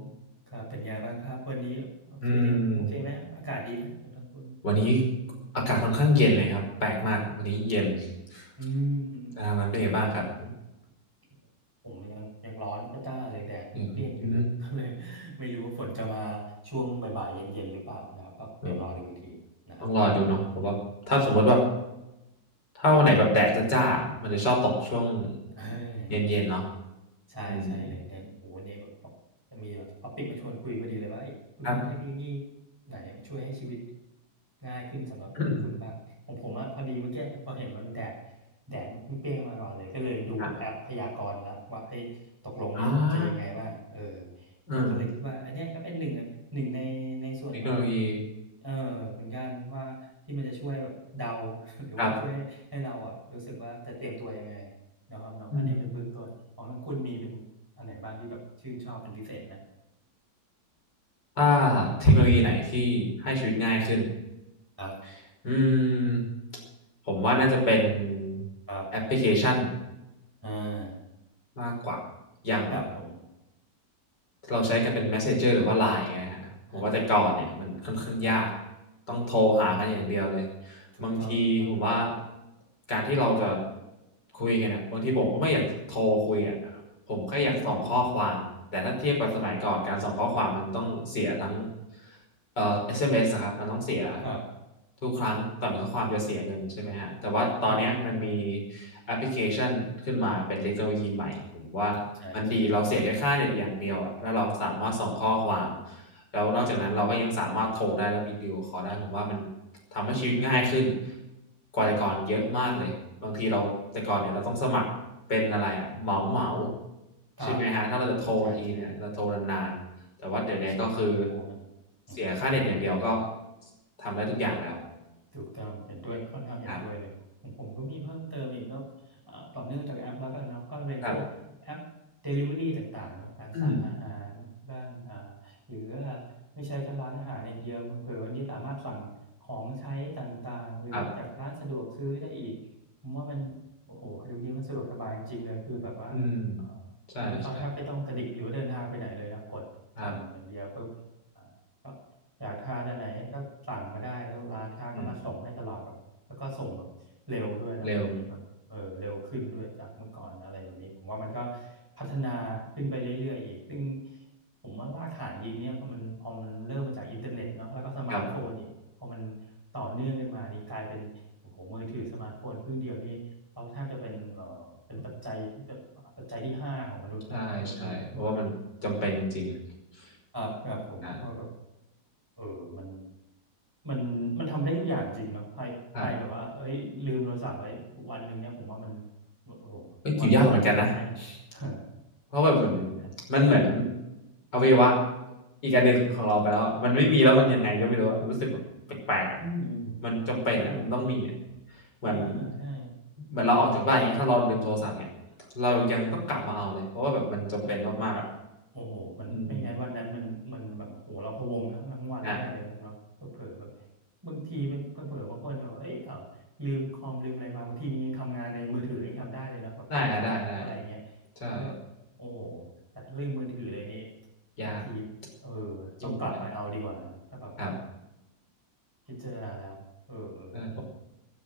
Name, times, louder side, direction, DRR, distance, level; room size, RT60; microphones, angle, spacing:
voice 1, 0.5-4.6 8.6-9.4 11.8-19.4 19.7-19.9 21.1-21.3 25.6-26.2 27.3-28.9 29.5-31.3 31.6-32.4 32.9-33.8 34.6-35.3 35.6-36.0 36.3-38.4 38.7-42.2 42.4-48.0 48.6-52.4 52.7-54.7 55.1-56.3 56.6-57.4 57.8-59.6 64.8-65.0 68.7-68.9 70.4-70.9 72.7-73.2 76.7-76.8 78.2-78.3 80.9-81.7 87.3-87.9 94.2-94.4 97.7-98.4 102.2-102.7 110.2-110.7 111.8-112.2 117.4-117.6 118.4-119.0 120.3-121.6 122.1-122.2 125.3-127.1 127.4-131.2 131.6-131.8 132.2-136.2 136.6-139.1 139.4-142.6 143.0-143.5 143.9-146.2 146.6-146.8 147.2-149.6 150.0-150.9 151.3-151.5 151.8-152.0 152.4-155.9 156.4-156.9 157.3-158.4 158.7-164.2 164.6-168.6 169.0-171.1 171.6-173.2 173.6-175.8 176.3-178.4 180.3-181.5 182.4-183.0 183.8-189.0 189.5-190.5 191.0-191.1 191.5-191.9 192.6-193.1 199.4-200.0 200.5-200.9 202.0-202.9 208.7-212.9 213.2-213.7 214.2-216.3 216.6-220.3 220.6-221.8 222.2-222.7 222.9-224.1 224.6-225.0 225.4-227.5 229.1-229.8 230.1-230.8, right 1 dB, 10° right, -3 dB, 7.5 m, -36 dB
voice 2, 2.2-2.9 4.6-5.1 5.5-8.5 9.4-10.5 13.7-14.5 18.6-18.8 19.8-20.8 21.1-21.6 22.7-25.4 26.1-26.7 27.5-27.8 31.6-31.8 35.3-35.7 40.4-40.5 42.8-43.3 44.7-45.0 47.6-48.2 52.0-52.1 55.5-55.8 61.4-64.1 65.4-66.3 67.0-68.4 68.9-69.7 71.6-72.0 72.4-72.7 74.4-78.5 79.1-82.1 82.9-83.6 84.3-86.8 87.1-88.4 88.7-91.7 92.0-92.2 92.6-94.2 95.0-102.0 102.3-106.0 106.3-109.5 109.9-111.1 111.7-112.9 113.2-114.9 115.3-116.7 117.5-119.8 120.2-121.3 122.1-123.3 124.0-124.8 126.7-126.8 131.0-131.1 133.5-133.8 140.9-141.1 146.1-146.6 147.1-147.4 150.0-150.1 154.9-155.1 157.8-158.1 168.1-168.2 177.3-178.5 178.8-179.6 180.0-180.1 181.0-181.1 185.9-186.1 190.0-190.9 191.2-191.4 192.3-192.9 193.3-193.9 194.5-195.0 195.6-198.5 199.1-199.4 200.0-201.3 202.0-202.4 203.3-205.1 205.5-208.2 209.3-209.8 212.2-212.4 219.9-220.6 221.4-221.7 224.6-224.8 226.0-226.2 227.6-227.7 230.5-230.8, equal, 60° left, 0 dB, 6.3 m, -26 dB
15.5 x 12.5 x 6.6 m, 0.90 s
omnidirectional pair, 2.1 m